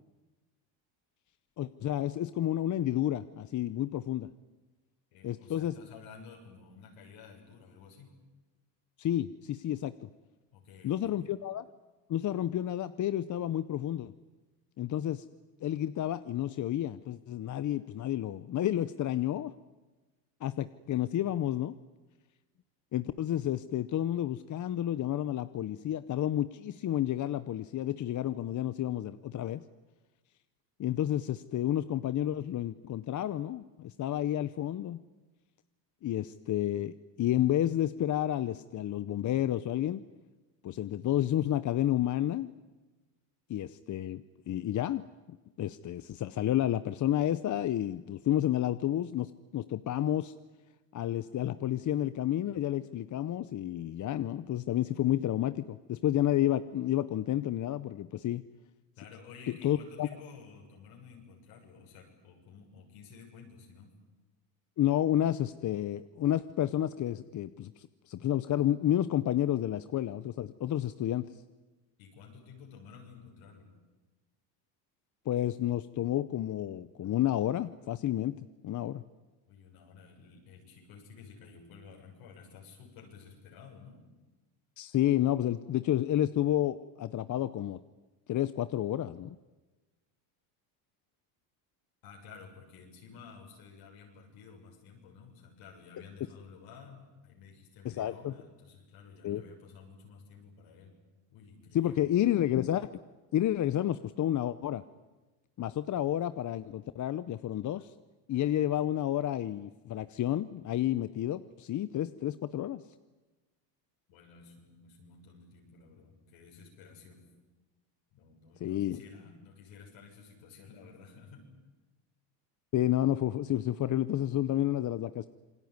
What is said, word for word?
O sea, es, es como una, una hendidura, así, muy profunda. Eh, Entonces, o sea, ¿estás hablando de una caída de altura o algo así? Sí, sí, sí, exacto. Ok, No se rompió nada, no se rompió nada, pero estaba muy profundo. Entonces, él gritaba y no se oía. Entonces, nadie, pues nadie lo, nadie lo extrañó hasta que nos íbamos, ¿no? Entonces, este, todo el mundo buscándolo, llamaron a la policía. Tardó muchísimo en llegar la policía. De hecho, llegaron cuando ya nos íbamos de- otra vez. Y entonces, este, unos compañeros lo encontraron, ¿no? Estaba ahí al fondo. Y, este, y en vez de esperar al, este, a los bomberos o alguien, pues entre todos hicimos una cadena humana y, este, y, y ya, este, sa- salió la, la persona esta y nos fuimos en el autobús, nos, nos topamos al, este, a la policía en el camino, ya le explicamos y ya, ¿no? Entonces también sí fue muy traumático. Después ya nadie iba, iba contento ni nada porque pues sí, sí, claro. Oye, ¿y todos. cuánto tiempo tomaron en encontrarlo? O sea, o, cómo- o quién se dio cuenta, si no. No, unas, este, unas personas que, que, pues, pues, se pusieron a buscar, mismos compañeros de la escuela, otros, otros estudiantes. ¿Y cuánto tiempo tomaron en encontrarlo? Pues nos tomó como, como una hora, fácilmente, una hora. Oye, una hora, el, el chico este que se cayó por el barranco ahora está súper desesperado, ¿no? Sí, no, pues él- de hecho él estuvo atrapado como tres, cuatro horas, ¿no? Ah, claro, porque encima ustedes ya habían partido más tiempo, ¿no? O sea, claro, ya habían Es- dejado el lugar, ahí me dijiste media Exacto, hora, entonces, claro, ya, ya sí. había pasado mucho más tiempo para él. Uy, Sí, porque increíble. ir y regresar, ir y regresar nos costó una hora, más otra hora para encontrarlo, ya fueron dos, y él ya llevaba una hora y fracción ahí metido, sí, tres, tres, cuatro horas. Bueno, es un, es un montón de tiempo, la verdad. Qué desesperación. No, no, no Sí, quisiera, no quisiera estar en su situación, la verdad. sí, no, no fue, fue- sí, sí fue horrible. Entonces son también unas de las vacaciones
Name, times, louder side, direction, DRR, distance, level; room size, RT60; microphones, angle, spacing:
voice 1, 1.6-4.3 5.2-5.7 9.0-9.9 10.8-11.6 12.1-14.1 14.8-15.2 15.6-19.5 20.4-21.8 22.9-29.6 30.8-35.0 36.0-40.0 40.6-42.5 43.5-50.3 50.9-58.4 59.6-60.1 64.8-71.3 75.3-78.4 78.6-79.0 84.8-87.8 88.3-89.4 97.8-98.3 99.2-99.4 101.7-102.9 103.3-104.8 105.6-107.9 108.3-112.8 118.6-119.0 122.7-125.3, left 12 dB, 40° left, 14 dB, 0.8 m, -30 dB
voice 2, 5.1-8.2 10.5-11.3 59.0-63.9 72.0-73.7 79.5-84.0 92.0-101.0 101.3-102.1 114.1-117.3 118.1-121.5, left 5 dB, 75° left, 0 dB, 7.1 m, -52 dB
27.5 x 20.5 x 9.6 m, 1.2 s
supercardioid pair, 110°, 48 cm